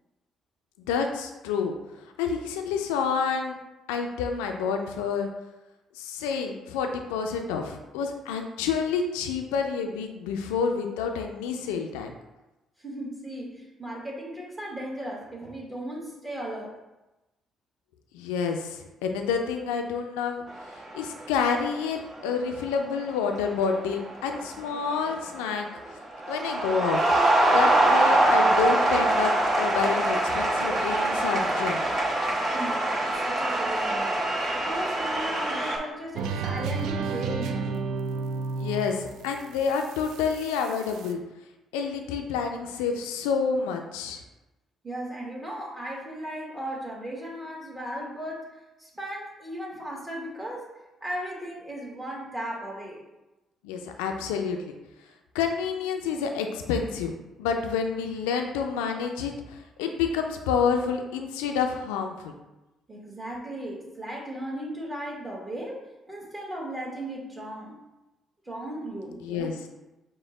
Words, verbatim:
That's true. I recently saw an item I bought for, say, forty percent off. Was actually cheaper a week before without any sale tag. See, marketing tricks are dangerous if we don't stay alert. Yes, another thing I do now is carry a, a refillable water bottle and small snack when I go out. That way I don't end up buying expensive things after. Such a good idea. Because small habit purchases silently drain. Yes, and they are totally avoidable. A little planning saves so much. Yes, and you know, I feel like our generation has well birth spans even faster because everything is one tap away. Yes, absolutely. Convenience is expensive, but when we learn to manage it, it becomes powerful instead of harmful. Exactly, it's like learning to ride the wave instead of letting it drown, drown you. Yes.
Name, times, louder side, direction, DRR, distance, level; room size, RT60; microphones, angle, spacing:
voice 1, 0.9-1.8 2.2-3.6 3.9-5.3 6.0-12.1 18.1-20.4 20.9-25.6 26.3-27.0 27.5-31.8 38.6-41.2 41.7-44.2 53.6-54.7 55.3-62.3 69.2-69.5, left 6 dB, 85° left, 4 dB, 0.3 m, -28 dB
voice 2, 12.8-16.8 32.5-34.2 34.6-37.9 44.8-50.7 51.0-53.0 62.9-67.8 68.4-69.6, right 1 dB, 25° right, -4 dB, 1.2 m, -36 dB
sound 1, 20.5-21.0 21.3-21.8 22.7-22.9 23.3-25.5 25.9-35.8, right 1 dB, 55° right, 1.0 m, -24 dB
sound 2, 36.1-41.1, right 4 dB, 75° right, 0.3 m, -32 dB
5.1 x 2.1 x 3.7 m, 1.0 s
hypercardioid pair, 55°, 0 cm